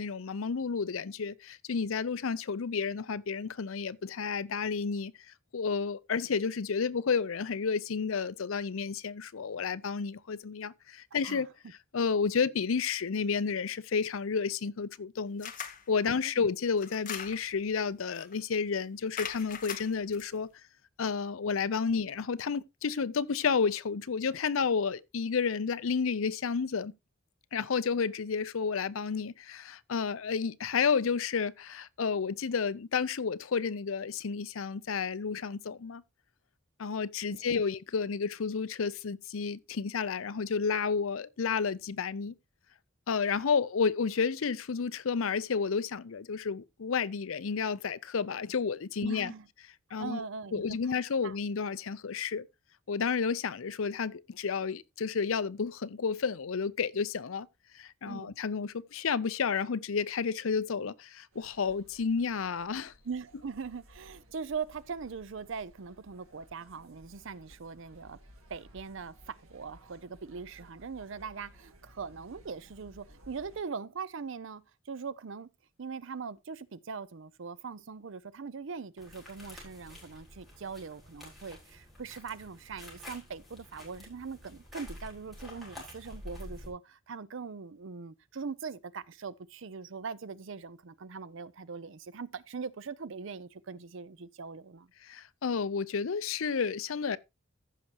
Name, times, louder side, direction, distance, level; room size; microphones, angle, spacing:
voice 1, 0.0-5.1 5.5-11.5 11.9-15.5 15.9-20.5 21.0-26.9 27.5-36.0 36.8-42.3 43.1-49.3 49.9-50.2 50.5-52.4 52.9-57.5 57.7-62.9 95.0-97.2, left 5 dB, 70° left, 0.6 m, -31 dB
Ice Cubes, 15.4-15.8 16.8-17.6 18.2-18.4 19.2-20.2, left 8 dB, 40° left, 1.0 m, -40 dB
voice 2, 16.1-16.4 37.3-37.4 49.0-49.5 50.0-50.8 51.2-51.4 58.0-58.3 63.0-68.2 68.5-75.5 75.8-94.9, right 5 dB, 60° right, 0.6 m, -41 dB
sound 1, 61.3-73.6, equal, 80° right, 1.7 m, -58 dB
sound 2, 79.0-86.7, left 1 dB, ahead, 4.3 m, -49 dB
15.0 x 5.9 x 2.9 m
head